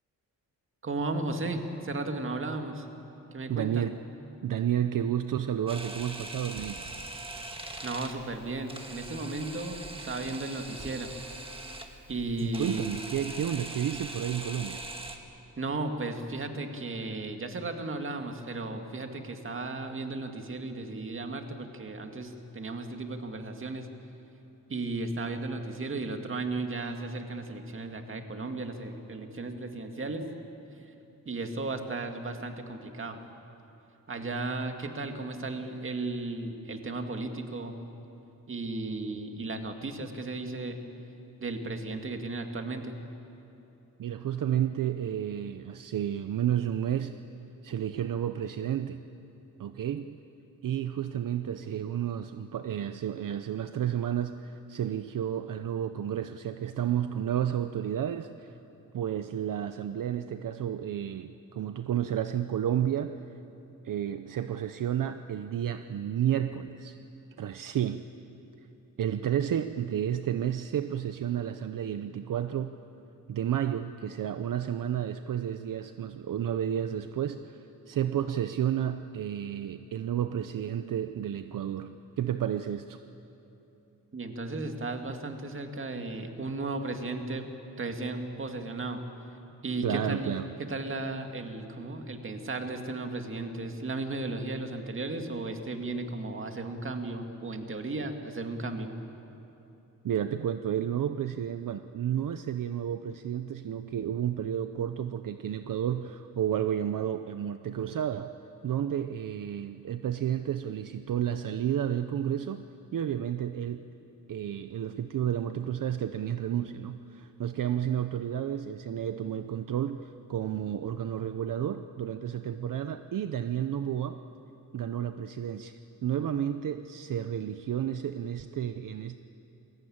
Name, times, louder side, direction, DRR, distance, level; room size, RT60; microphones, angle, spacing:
voice 1, 0.8-2.9 3.3-3.9 7.8-11.1 12.1-12.8 15.6-23.9 24.7-30.3 30.8-30.9 31.3-33.2 34.1-37.8 38.5-40.8 41.4-43.0 84.1-87.5 87.8-89.0 89.6-90.3 90.6-98.9, right 2 dB, 35° right, 5 dB, 2.1 m, -35 dB
voice 2, 3.5-4.0 4.4-6.8 12.4-14.8 44.0-47.1 47.6-49.0 49.6-50.2 50.6-58.5 58.9-63.3 63.8-67.0 67.4-68.1 69.0-72.8 73.3-83.0 89.8-90.5 100.0-108.4 108.6-112.6 112.9-113.8 114.3-124.2 124.7-129.2, right 10 dB, 70° right, 9 dB, 0.8 m, -31 dB
Camera, 5.7-15.2, right 2 dB, 15° right, 1.6 m, -42 dB
29.0 x 21.5 x 8.8 m, 3.0 s
wide cardioid pair, 180°, 34 cm